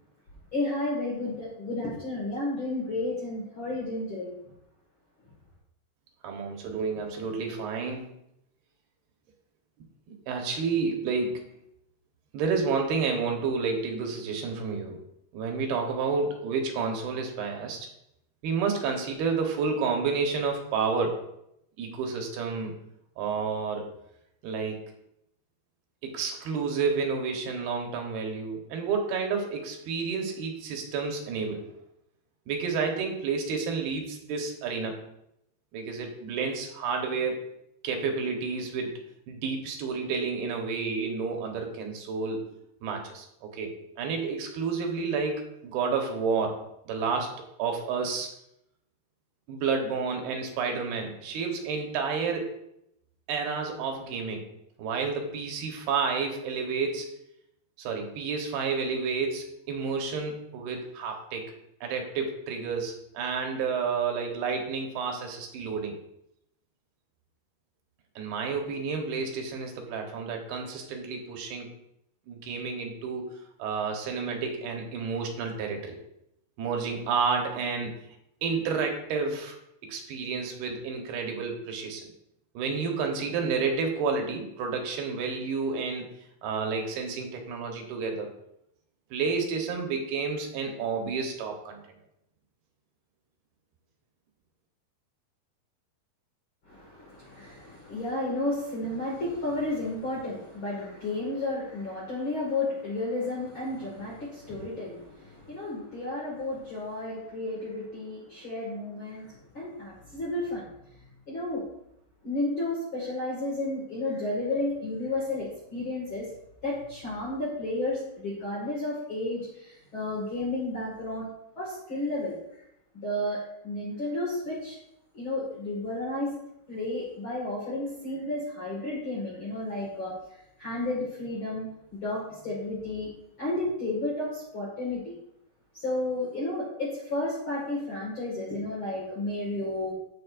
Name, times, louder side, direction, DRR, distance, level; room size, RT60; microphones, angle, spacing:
voice 1, 0.5-4.3 96.6-110.7 111.3-111.6 112.2-116.3 116.6-121.3 121.6-122.3 122.9-124.8 125.1-126.3 126.7-133.1 133.4-135.1 135.7-139.9, left 2 dB, 45° left, -6 dB, 1.9 m, -32 dB
voice 2, 6.2-8.0 10.1-11.4 12.3-15.0 15.3-17.9 18.4-21.2 21.8-22.7 23.2-23.9 24.4-24.8 26.0-31.6 32.5-35.0 35.7-37.4 37.8-39.0 39.3-42.4 42.8-46.6 46.9-47.3 47.6-48.3 49.5-52.6 53.3-54.4 54.8-57.1 57.8-61.4 61.8-66.0 68.2-71.7 72.3-76.0 76.6-77.9 78.4-79.6 79.8-82.1 82.5-86.1 86.4-88.3 89.1-91.8, right 5 dB, 75° right, 3 dB, 2.9 m, -30 dB
14.5 x 5.2 x 2.5 m, 0.78 s
omnidirectional pair, 4.7 m